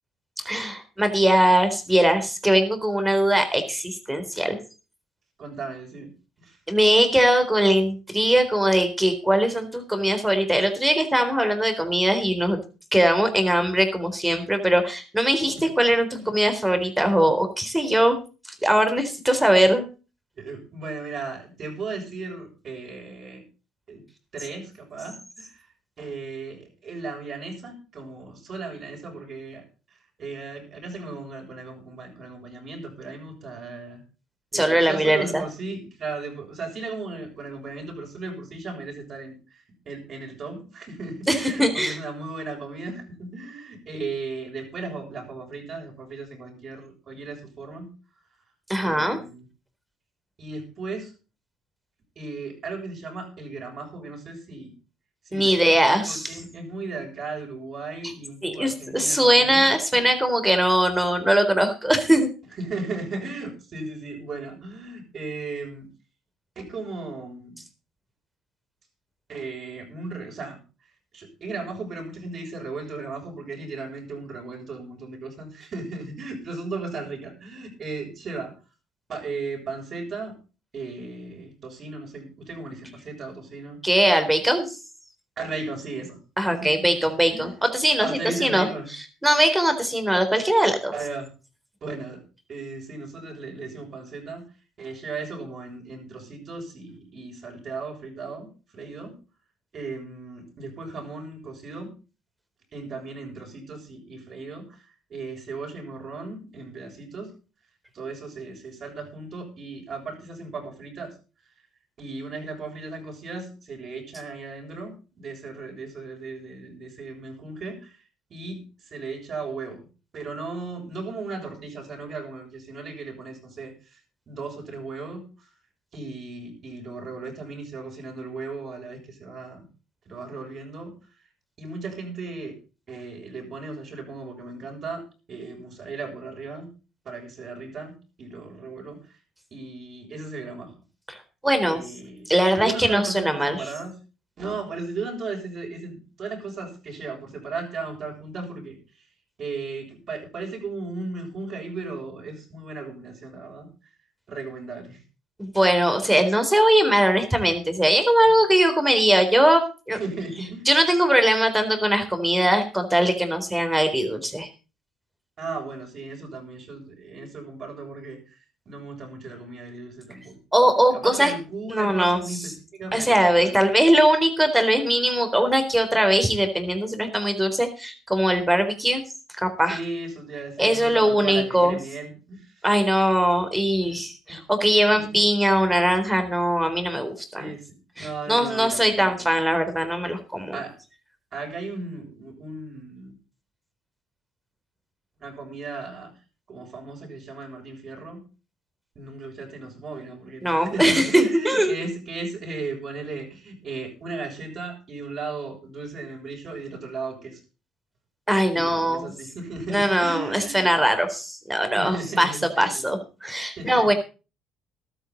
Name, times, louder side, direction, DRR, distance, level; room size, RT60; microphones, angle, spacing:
voice 1, 0.4-4.6 6.7-12.6 12.9-18.2 18.6-19.8 34.5-35.4 41.3-42.0 48.7-49.2 55.3-56.3 58.4-62.3 83.8-84.7 86.4-88.7 89.2-90.9 141.1-141.2 141.4-141.8 142.3-143.6 155.4-159.6 159.9-160.0 160.7-164.5 170.5-171.3 171.7-172.2 172.9-179.0 179.4-179.8 180.6-181.8 182.6-187.5 188.0-190.6 200.4-201.7 208.3-209.1 209.7-212.3 212.6-213.9, right 1 dB, 10° right, 9 dB, 3.9 m, -21 dB
voice 2, 5.4-6.1 6.4-6.6 16.1-16.3 17.3-17.4 20.4-23.4 23.9-24.0 24.3-25.7 26.0-29.6 30.2-34.0 34.5-47.9 48.8-49.4 50.4-51.1 52.2-54.7 55.3-59.6 62.6-65.9 66.6-67.6 69.3-70.6 71.1-78.5 79.1-80.4 80.7-83.8 85.4-86.2 86.5-87.5 88.0-88.9 90.9-91.3 91.8-92.2 92.5-94.5 94.8-99.2 99.7-101.9 102.7-104.8 105.1-107.3 107.9-111.1 112.0-118.0 118.3-119.8 120.1-124.0 124.3-125.5 125.9-129.7 130.1-130.9 131.6-132.6 132.9-136.7 137.0-139.1 139.5-140.7 141.7-144.0 144.4-148.8 149.4-153.7 154.3-155.0 159.9-160.7 165.4-168.4 168.7-170.4 170.9-173.6 179.7-182.7 183.8-184.0 184.3-184.4 184.9-185.1 187.4-189.3 190.5-190.7 191.3-193.2 195.2-196.1 196.5-198.2 199.0-207.4 208.5-210.8 211.7-212.9 213.5-214.0, right 3 dB, 50° right, 1 dB, 7.2 m, -36 dB
14.5 x 12.5 x 4.0 m, 0.33 s
hypercardioid pair, 65°, 0 cm